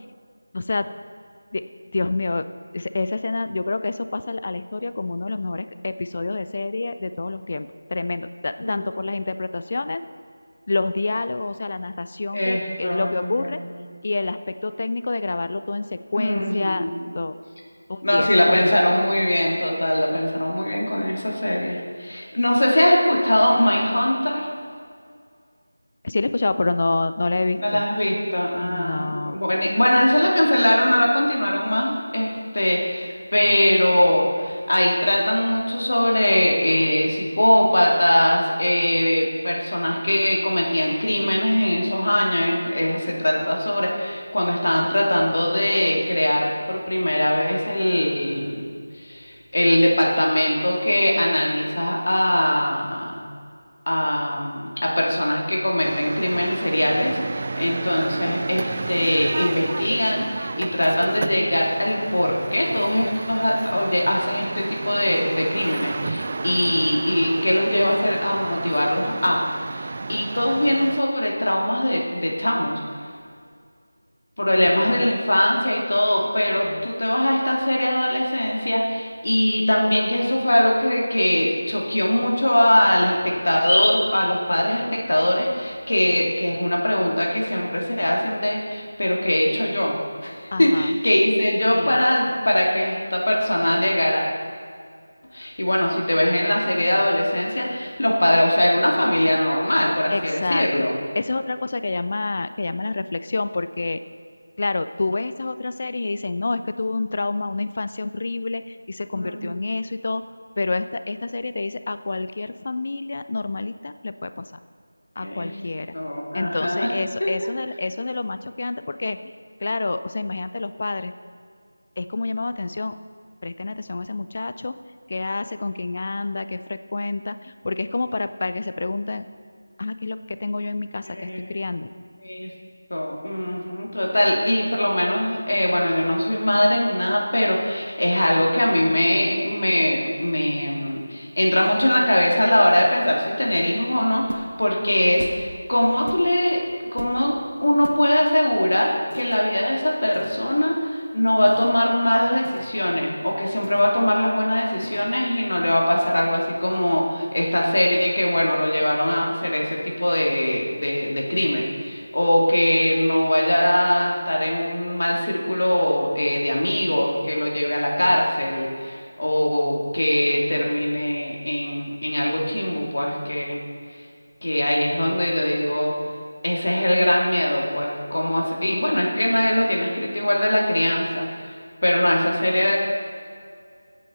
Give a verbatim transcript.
O sea, di- Dios mío, es- esa escena, yo creo que eso pasa a la historia como uno de los mejores episodios de serie de todos los tiempos. Tremendo. Ta- Tanto por las interpretaciones, los diálogos, o sea, la narración, que, eh, lo que ocurre y el aspecto técnico de grabarlo todo en secuencia, todo. Un No, sí, diez. la pensaron muy bien, total, la pensaron muy bien con esa serie. No sé si has escuchado Mindhunter, Sí la he escuchado, pero no, no la he no visto. la has visto. Ah, No. bueno, bueno, esa la cancelaron, no la continuaron más, este, pero ahí tratan mucho sobre eh, psicópatas, eh, personas que cometían crímenes en esos años. Eh, se trata sobre cuando estaban tratando de crear por primera vez el el departamento que analiza a, a, a personas que cometen crímenes seriales. Entonces, este, investigan y tratan de llegar al por qué todos estos ha- oye, hacen este tipo de, de crímenes y, y qué los lleva a hacer a motivarlos a. Y todos vienen sobre traumas de, de chamos, problemas de la Wow. infancia y todo, pero tú te vas a esta serie de adolescencia y también que eso fue algo que, que choqueó mucho al espectador, a los padres espectadores, que, que es una pregunta que siempre se le hacen de, pero ¿qué he hecho yo? Ajá. ¿Qué hice yo Sí. para, para que esta persona llegara? Y bueno, si te ves en la serie de adolescencia, los padres, o sea, era una familia normal, por así Exacto. decirlo. Esa es otra cosa que llama, que llama la reflexión, porque, claro, tú ves esas otras series y dicen, no, es que tuvo un trauma, una infancia horrible y se convirtió en eso y todo, pero esta, esta serie te dice, a cualquier familia normalita le puede pasar, a cualquiera. Esto, Entonces, ajá. eso, eso es de, eso es de lo más choqueante porque, claro, o sea, imagínate los padres, es como llamaba atención, presten atención a ese muchacho, qué hace, con quién anda, qué frecuenta, porque es como para, para que se pregunten, ah, ¿qué es lo que tengo yo en mi casa que estoy Eh, criando? Esto, ujú, total, y por lo menos, eh, bueno, yo no soy madre ni nada, pero es algo que a mí me, me, me mm, entra mucho en la cabeza a la hora de pensar si tener hijos o no, porque es cómo tú le, cómo uno puede asegurar que la vida de esa persona no va a tomar malas decisiones o que siempre va a tomar las buenas decisiones y no le va a pasar algo así como esta serie que, bueno, lo llevaron a hacer ese tipo de, de, de crimen o que no vaya a estar en un mal círculo eh, de amigos que lo lleve a la cárcel o que termine en, en algo chimbo, pues que, que ahí es donde yo digo, ese es el gran miedo, pues, cómo hace- y bueno, es que nadie lo tiene escrito igual de la crianza, pero no, esa serie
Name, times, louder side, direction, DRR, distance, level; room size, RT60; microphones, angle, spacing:
voice 1, 0.5-0.9 1.5-2.5 2.7-10.0 10.7-13.6 14.0-16.9 17.1-17.4 17.9-18.8 26.0-27.8 28.6-29.4 74.6-75.1 76.6-76.9 90.5-91.0 91.7-92.0 100.1-100.7 101.2-104.0 104.6-110.2 110.6-114.5 115.2-116.0 116.3-119.2 119.6-121.1 122.0-122.9 123.4-124.8 125.1-129.3 129.8-131.9 178.6-178.8, left 3 dB, 40° left, 11 dB, 0.4 m, -27 dB
voice 2, 12.3-13.5 16.2-17.0 18.0-24.5 27.6-48.7 48.9-53.3 53.9-72.8 74.4-90.0 90.2-94.2 95.3-100.9 109.1-109.6 115.2-115.5 115.9-116.9 117.2-117.3 131.1-131.5 132.2-132.5 132.9-146.6 146.9-173.6 174.4-175.9 176.4-181.3 181.8-182.8, left 1 dB, 60° left, -2 dB, 2.4 m, -21 dB
sound 1, 55.8-71.0, right 3 dB, 35° right, 0.3 m, -32 dB
sound 2, 144.3-144.6 145.2-145.5 146.1-146.5 147.0-147.3 147.8-148.0 149.1-149.4 150.1-150.4 151.5-151.7 152.4-152.8 153.6-154.0 154.8-155.3 156.0-156.2, right 1 dB, 65° right, 1.3 m, -37 dB
18.5 x 8.4 x 4.1 m, 2.2 s
figure-of-eight pair, 170°, 0 cm